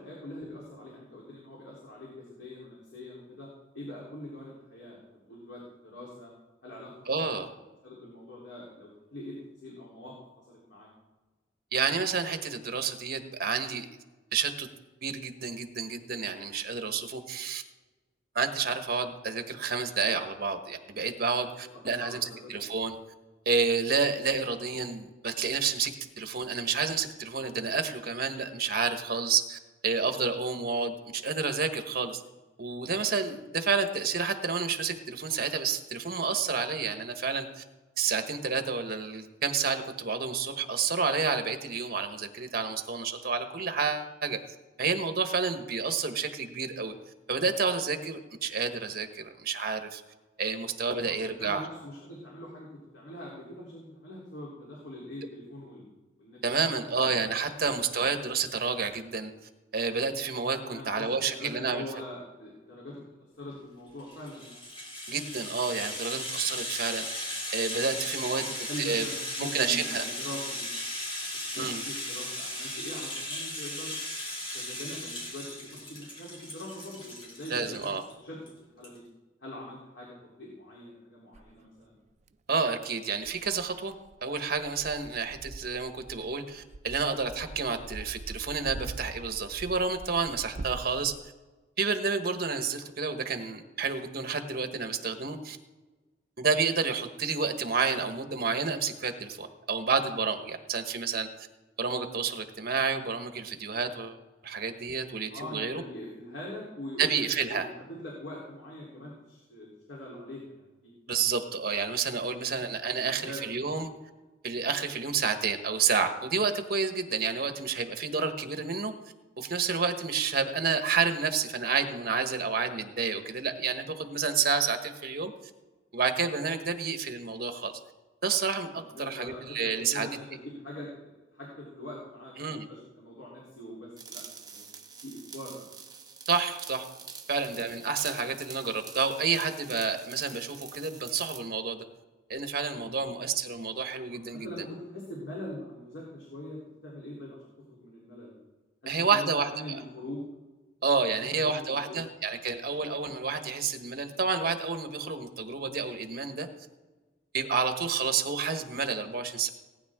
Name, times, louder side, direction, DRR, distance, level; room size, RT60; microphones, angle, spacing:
voice 1, 0.0-3.5 3.7-5.0 5.3-6.3 6.6-7.4 7.8-10.9 22.0-22.5 50.9-55.9 56.2-56.7 60.6-63.0 63.4-64.6 66.2-66.4 68.3-70.7 71.3-73.9 74.5-77.9 78.2-78.4 78.8-79.0 79.4-81.9 105.3-110.9 113.0-113.5 128.7-134.7 135.0-135.7 142.8-143.1 144.3-147.4 147.7-148.3 148.8-150.2 151.2-152.0, left 1 dB, 85° left, -4 dB, 3.5 m, -43 dB
voice 2, 7.1-7.5 11.7-13.9 14.3-14.7 15.0-17.6 18.3-23.0 23.4-32.2 32.6-37.6 38.0-44.4 44.8-46.9 47.3-50.0 50.4-51.7 56.4-59.3 59.7-61.8 65.1-67.2 67.5-68.4 68.8-69.1 69.4-70.0 71.6-71.8 77.5-78.0 82.5-83.9 84.2-91.1 91.8-95.6 96.4-101.3 101.8-104.2 104.4-105.8 107.0-107.7 111.1-113.9 114.4-118.9 119.4-125.3 125.9-127.7 128.2-130.1 132.4-132.7 136.3-136.8 137.3-141.8 142.3-144.5 148.9-149.8 150.8-156.5 157.3-159.5, right 5 dB, 60° right, 7 dB, 1.3 m, -30 dB
Rattle (instrument), 64.0-78.1 78.5-78.6 78.8-79.0, left 1 dB, 30° left, 4.3 m, -37 dB
Dog, 81.3-81.5 82.3-82.4 83.2-91.2, right 2 dB, 40° right, 0.5 m, -43 dB
sound 1, 134.0-141.5, right 6 dB, 25° right, 1.1 m, -46 dB
18.5 x 9.8 x 3.6 m, 1.2 s
head